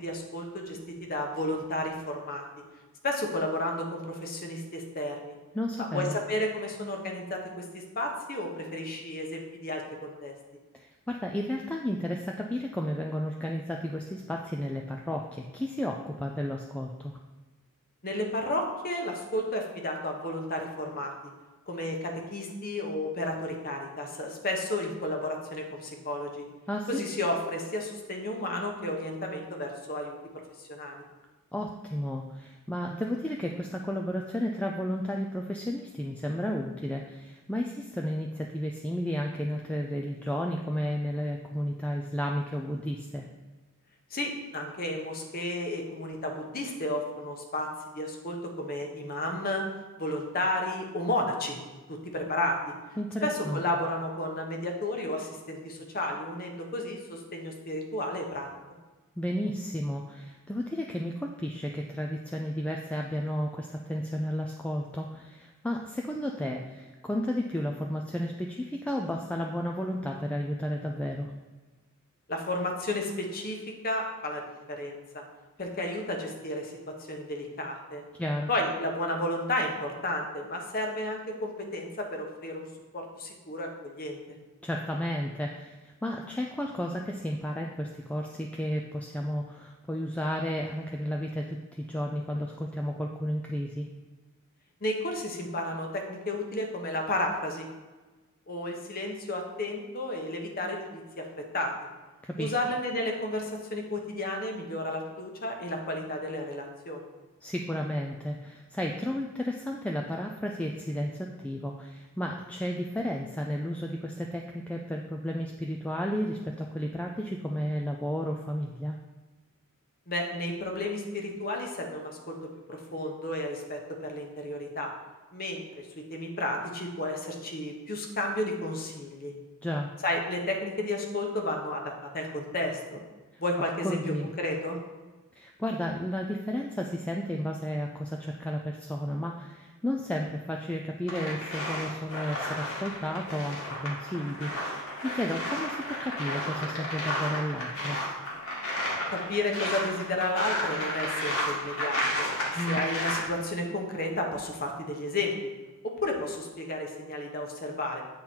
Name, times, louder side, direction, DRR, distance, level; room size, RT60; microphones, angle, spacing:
voice 1, 0.0-2.4 3.0-5.4 5.8-10.3 18.0-21.1 21.7-26.4 26.9-31.0 44.1-47.7 47.9-49.7 50.0-51.6 51.9-52.7 53.2-58.5 72.3-74.4 74.7-75.2 75.6-78.0 78.5-82.7 82.9-84.2 94.8-97.7 98.5-101.7 102.4-107.0 120.1-122.4 122.7-124.9 125.3-125.6 126.1-129.3 130.0-133.0 133.4-134.0 134.4-134.8 149.1-155.5 155.8-158.0, left 1 dB, 45° left, 2 dB, 1.0 m, -32 dB
voice 2, 5.5-6.2 10.7-17.1 26.7-27.0 31.5-43.3 53.0-53.6 59.2-71.3 78.2-78.5 84.6-93.9 102.2-102.5 107.4-119.0 129.6-129.9 133.3-133.4 133.8-134.3 135.4-148.0 152.6-152.8, equal, 5° left, 0 dB, 0.3 m, -33 dB
Walking On Frozen Snow Handheld Mic, 141.1-153.3, left 1 dB, 80° left, 2.0 m, -32 dB
8.7 x 3.8 x 4.4 m, 1.2 s
head